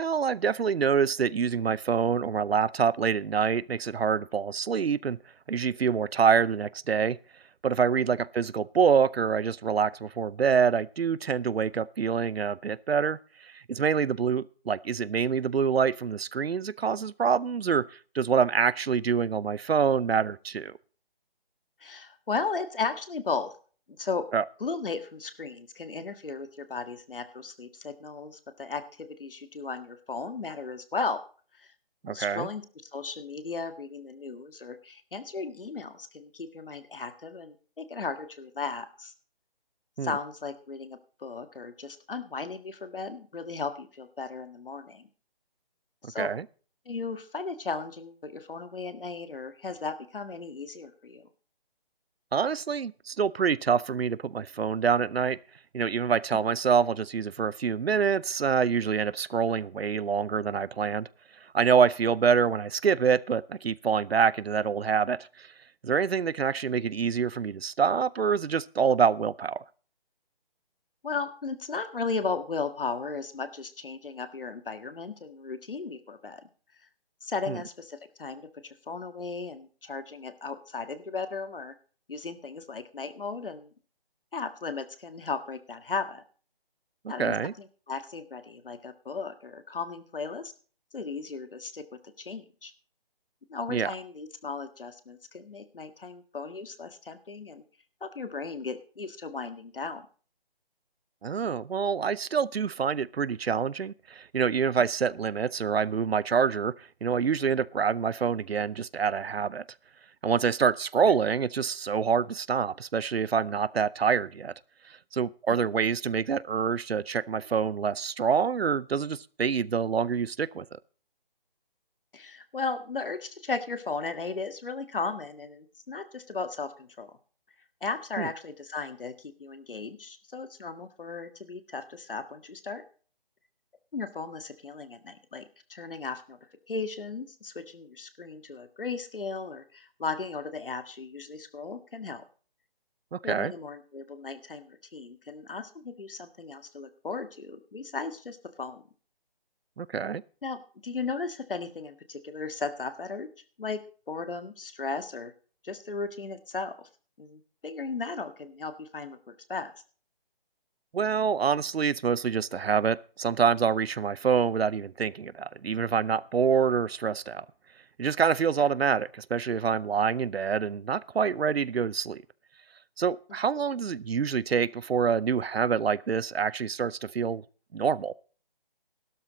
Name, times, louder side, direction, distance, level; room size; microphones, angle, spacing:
voice 1, 0.0-5.2 5.5-7.2 7.6-17.9 18.1-20.7 24.3-24.4 32.0-32.5 40.0-40.1 46.2-46.4 52.3-55.4 55.7-61.1 61.5-65.5 65.8-69.6 77.5-77.6 87.0-87.5 93.7-93.9 101.2-109.6 110.2-114.5 114.9-120.7 128.2-128.3 143.1-143.5 149.8-150.2 160.9-167.4 168.0-172.2 173.0-177.4 177.7-178.1, right 6 dB, 85° right, 0.7 m, -26 dB
voice 2, 21.8-23.5 23.9-24.2 24.6-31.2 31.5-31.7 32.0-32.6 32.9-39.1 40.0-45.1 46.0-46.3 46.8-51.3 71.0-76.4 77.2-81.7 82.1-83.7 84.3-86.2 87.1-90.5 90.9-91.8 92.2-92.7 93.5-97.6 98.0-100.1 111.0-111.1 115.5-115.6 122.1-127.2 127.8-132.8 133.9-135.4 135.7-136.4 136.7-142.2 143.2-148.8 150.4-153.3 153.6-153.8 154.1-155.3 155.6-156.9 157.2-159.7, left 4 dB, 60° left, 1.8 m, -36 dB
16.0 x 12.5 x 3.1 m
hypercardioid pair, 175°, 30 cm